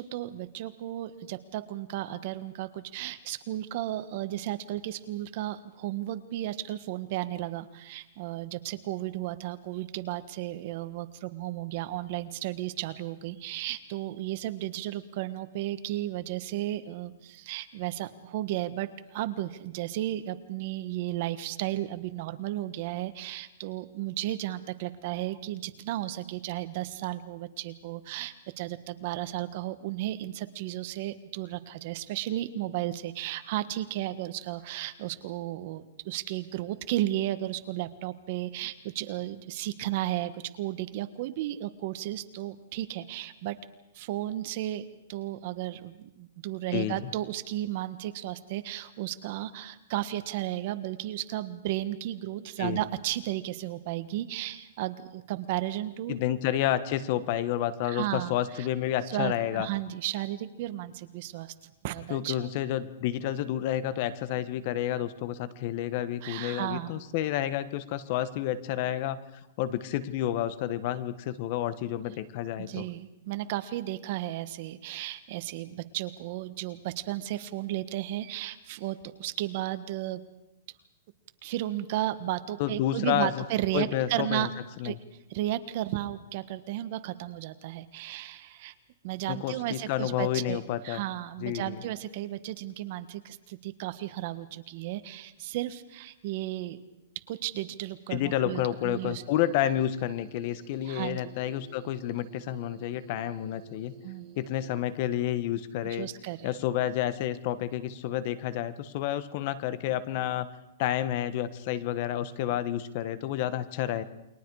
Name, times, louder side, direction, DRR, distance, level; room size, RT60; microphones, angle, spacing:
voice 1, 0.0-43.6 43.9-56.2 57.8-58.7 59.1-61.5 61.8-62.5 66.2-66.9 72.6-80.2 81.4-84.5 84.8-85.0 85.3-88.7 89.0-96.8 97.3-99.2 100.8-101.2 104.0-104.4 105.8-106.5, right 14 dB, 45° right, 12 dB, 1.5 m, -34 dB
voice 2, 56.1-59.7 62.1-69.2 69.6-72.8 82.6-83.3 83.7-84.5 84.8-85.0 89.3-91.0 91.4-91.8 98.1-103.9 104.4-106.1 106.4-110.5 110.8-114.0, left 12 dB, 45° left, 14 dB, 1.4 m, -30 dB
sound 1, 98.5-105.0, right 7 dB, 25° right, 4.0 m, -53 dB
29.0 x 23.5 x 4.9 m, 0.91 s
hypercardioid pair, 155°, 0 cm